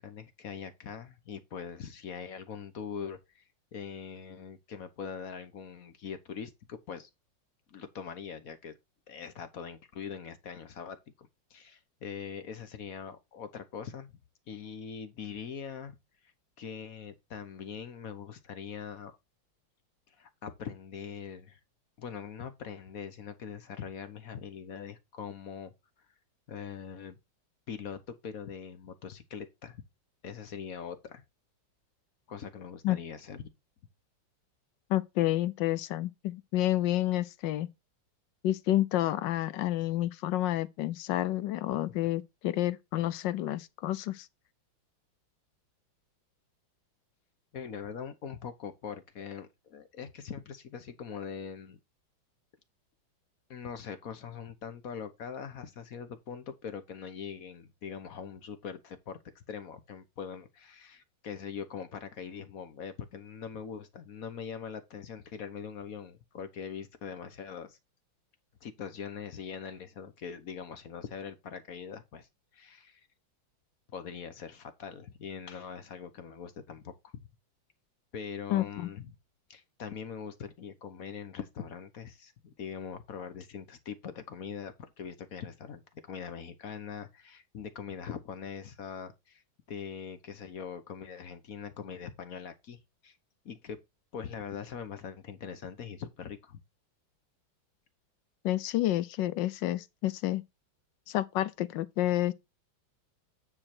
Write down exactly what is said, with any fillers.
planes que hay acá y pues si hay algún tour eh, que me pueda dar algún guía turístico, pues lo tomaría ya que está todo incluido en este año sabático. Eh, esa sería otra cosa y diría que también me gustaría aprender, bueno, no aprender, sino que desarrollar mis habilidades como eh, piloto, pero de motocicleta. Esa sería otra cosa que me Ah, gustaría hacer. Ok, interesante. Bien, bien, este, distinto a, a mi forma de pensar de- o de querer conocer las cosas. Y la verdad, un, un poco, porque es que siempre he sido así como de, no sé, cosas un tanto alocadas hasta cierto punto, pero que no lleguen, digamos, a un super deporte extremo, que puedan, qué sé yo, como paracaidismo, eh, porque no me gusta, no me llama la atención tirarme de un avión, porque he visto demasiadas situaciones y he analizado que, digamos, si no se abre el paracaídas, pues podría ser fatal y no es algo que me guste tampoco. Pero Ujú. mm, también me gustaría comer en restaurantes, digamos, probar distintos tipos de comida, porque he visto que hay restaurantes de comida mexicana, de comida japonesa, de, qué sé yo, comida argentina, comida española aquí, y que pues la verdad se ven bastante interesantes y súper ricos. Eh, sí, es que ese, es- ese, esa parte creo que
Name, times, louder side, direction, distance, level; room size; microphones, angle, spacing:
voice 1, 0.0-3.5 3.7-7.1 7.7-8.8 9.1-14.1 14.5-16.0 16.6-19.1 20.1-21.6 22.0-25.7 26.5-27.2 27.7-29.8 30.2-31.2 32.3-33.4 41.9-42.0 47.5-51.8 53.5-67.8 68.6-73.1 73.9-77.3 78.1-79.1 79.5-89.4 89.7-93.2 93.4-93.8 94.1-96.6, left 7 dB, 55° left, 1.3 m, -42 dB
voice 2, 34.9-37.7 38.4-44.3 78.5-78.9 98.4-100.4 101.1-102.3, left 14 dB, 75° left, 1.2 m, -29 dB
9.7 x 4.7 x 4.4 m
omnidirectional pair, 2.1 m